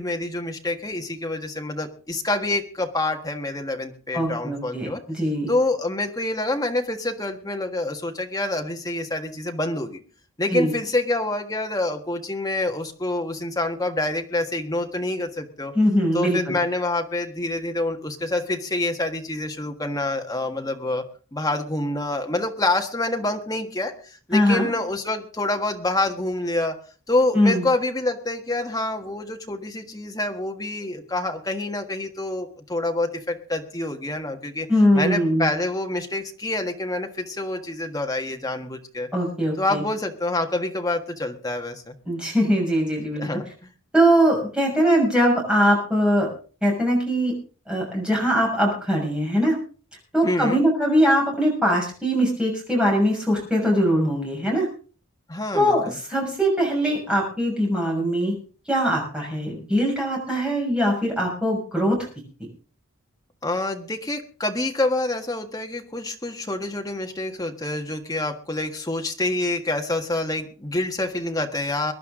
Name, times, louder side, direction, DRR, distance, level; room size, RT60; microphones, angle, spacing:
voice 1, 0.0-5.0 5.5-10.0 10.4-15.7 16.1-21.0 21.3-26.8 27.1-34.7 34.9-39.1 39.6-41.9 43.2-43.5 50.2-50.6 55.3-56.0 63.4-71.9, left 2 dB, 15° left, 3 dB, 1.5 m, -27 dB
voice 2, 4.1-5.5 10.5-10.7 15.7-16.6 24.3-24.7 27.3-27.6 34.7-35.4 39.1-39.8 42.1-43.2 43.9-46.3 46.6-47.3 47.7-49.5 50.1-54.7 55.5-58.3 58.7-62.1, equal, 5° right, -2 dB, 6.5 m, -21 dB
23.0 x 11.0 x 3.8 m, 0.39 s
head